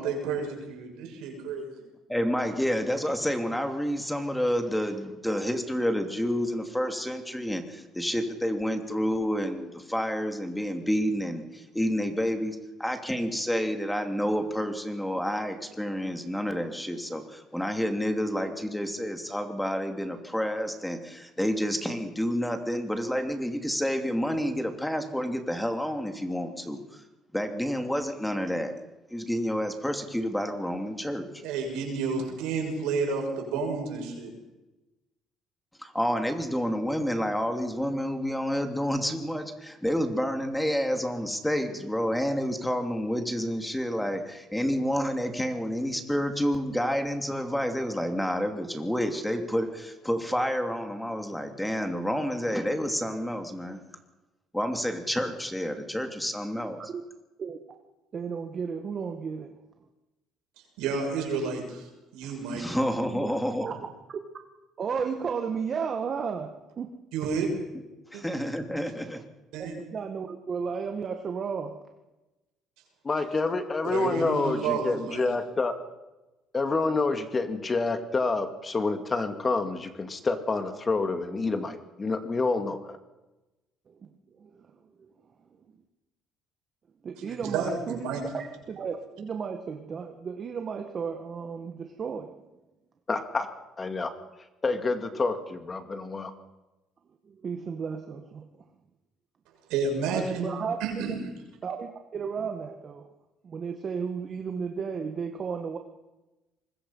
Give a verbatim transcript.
They persecuted. This shit crazy. Hey Mike, yeah, that's what I say. When I read some of the, the the history of the Jews in the first century and the shit that they went through and the fires and being beaten and eating their babies, I can't say that I know a person or I experienced none of that shit. So when I hear niggas like T J says talk about how they been oppressed and they just can't do nothing, but it's like, nigga, you can save your money and get a passport and get the hell on if you want to. Back then wasn't none of that. He was getting your ass persecuted by the Roman church. Hey, getting your skin flayed off the bones and shit. Oh, and they was doing the women, like all these women who be on here doing too much, they was burning their ass on the stakes, bro. And they was calling them witches and shit. Like any woman that came with any spiritual guidance or advice, they was like, nah, that bitch a witch. They put put fire on them. I was like, damn, the Romans, hey, they was something else, man. Well, I'm gonna say the church there. The church was something else. They don't get it. Who don't get it? Y'all Israelites, you might. Oh, you calling me y'all, huh? You is? I'm not no Israelite. I'm Yasharal. Mike, every everyone knows you're getting jacked up. Everyone knows you're getting jacked up. So when the time comes, you can step on the throat of an Edomite. You know, we all know that. The Edomites, the Edomites are done. The Edomites are um destroyed. I know. Hey, good to talk to you, bro. Been a while. Peace and blessings. Hey, imagine. How do you get around that though? When they say who's Edom today, they calling the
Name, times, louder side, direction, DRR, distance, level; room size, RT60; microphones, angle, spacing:
voice 1, 0.0-1.8 31.4-34.3 60.8-62.8 67.1-67.5 68.1-68.2 69.5-69.7 73.8-75.3 87.2-88.2 99.7-100.5 100.8-101.2, right 5 dB, 90° right, 2 dB, 6.7 m, -31 dB
voice 2, 2.1-27.0 27.3-28.7 29.1-31.3 35.8-53.8 54.5-56.8 62.5-63.6 68.1-69.2, equal, 5° left, 6 dB, 2.7 m, -29 dB
voice 3, 58.1-59.5 63.1-63.7 64.1-64.2 64.8-66.9 69.6-71.8 83.9-84.1 84.4-84.7 85.0-85.1 87.0-92.3 97.2-98.5 100.1-101.2 101.6-103.1 103.4-105.8, right 6 dB, 40° right, 5 dB, 1.8 m, -34 dB
voice 4, 73.0-75.8 76.5-83.0 93.1-93.5 93.8-94.1 94.6-96.3, left 3 dB, 25° left, 8 dB, 2.3 m, -28 dB
24.5 x 22.0 x 5.7 m, 1.0 s
cardioid pair, 105°, 0 cm